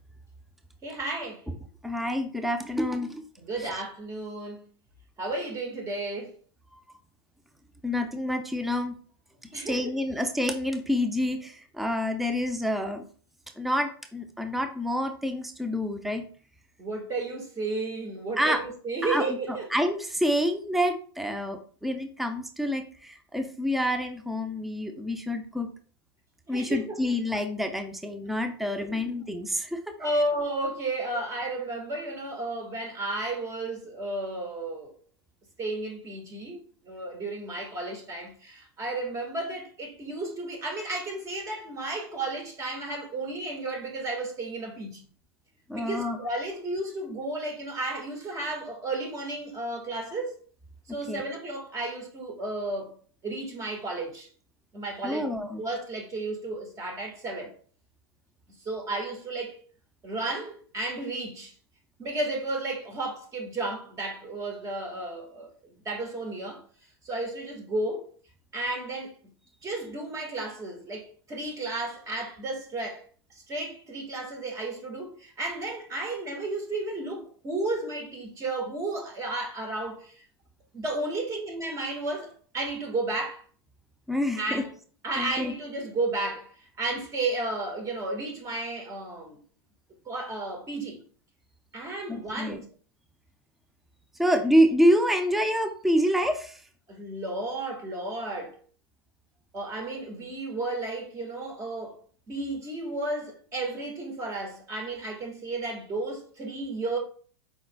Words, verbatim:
Hey, hi. Hi, good afternoon. Good afternoon. How are you doing today? Nothing much, you know. Staying in uh, staying in P G, uh, there is uh, not uh, not more things to do, right? What are you saying? What are Uh, you uh, saying? no, I'm saying that uh, when it comes to like if we are in home, we we should cook, we should clean like that. I'm saying, not uh, remind things. Oh, okay. Uh, I remember, you know, uh, when I was uh, staying in P G uh, during my college time, I remember that it used to be. I mean, I can say that my college time I have only enjoyed because I was staying in a P G. Because Uh, college we used to go like you know I used to have uh, early morning uh, classes, so okay. seven o'clock I used to uh, reach my college. My college Oh, first lecture used to start at seven, so I used to like run and reach because it was like hop skip jump, that was the uh, that was so near. So I used to just go and then just do my classes, like three class at the straight straight three classes that I used to do. And then I never used to even look who is my teacher, who are around. The only thing in my mind was I need to go back, and I, I okay. need to just go back and stay, uh, you know, reach my um, co- uh, P G. And once, Okay. So, do do you enjoy your P G life? a lot, lot. Uh, I mean, we were like, you know, uh, P G was everything for us. I mean, I can say that those three years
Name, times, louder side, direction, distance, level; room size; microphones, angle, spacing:
voice 1, 0.8-1.4 3.4-4.6 5.2-6.4 9.5-9.8 16.8-19.7 26.5-27.0 28.7-29.1 30.0-34.9 35.6-45.0 45.7-50.4 50.9-52.9 53.2-54.3 54.7-55.3 55.6-57.5 58.6-59.6 60.0-61.5 62.0-65.5 65.8-66.6 67.0-68.1 68.5-69.1 69.6-73.0 73.3-80.2 80.7-83.4 84.4-84.7 85.0-89.4 90.0-91.0 91.7-92.6 96.9-98.6 99.5-102.0 102.3-107.0, right 2 dB, 25° right, 1.5 m, -33 dB
voice 2, 1.8-3.2 7.8-9.0 9.5-13.0 13.6-16.2 18.4-18.6 19.0-19.2 19.5-25.7 26.5-29.8 45.7-46.2 51.1-51.2 55.0-55.6 84.1-84.6 85.2-85.5 92.1-92.6 94.2-96.6, equal, ahead, 0.5 m, -27 dB
5.0 x 3.9 x 2.2 m
hypercardioid pair, 120°, 13 cm